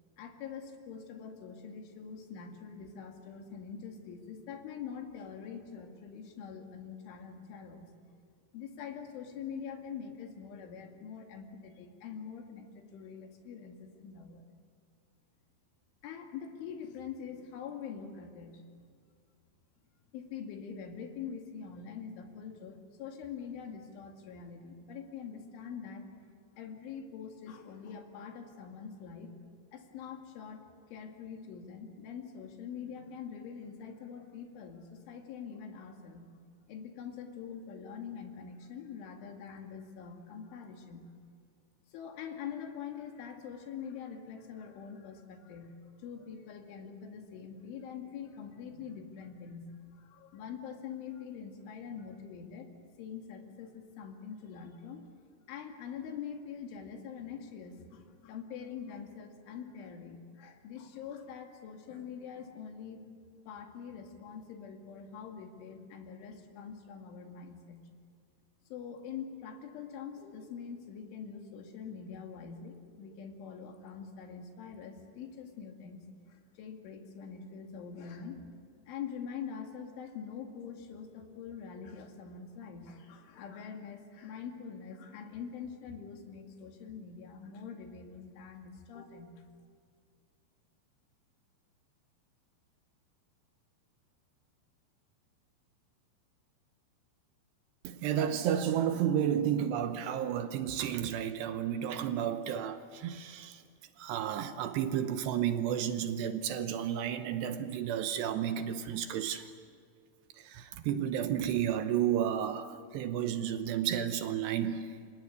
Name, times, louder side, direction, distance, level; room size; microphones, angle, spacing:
voice 1, 0.2-7.9 8.5-14.5 16.0-18.6 20.1-26.1 26.6-29.3 29.7-36.3 36.7-41.0 41.9-52.7 53.0-55.1 55.5-63.0 63.5-67.9 68.7-76.0 76.3-78.5 78.9-89.3, left 7 dB, 80° left, 4.7 m, -44 dB
voice 2, 97.8-103.6 104.0-109.5 110.4-114.9, right 9 dB, 75° right, 2.8 m, -32 dB
29.0 x 25.0 x 8.3 m
omnidirectional pair, 5.5 m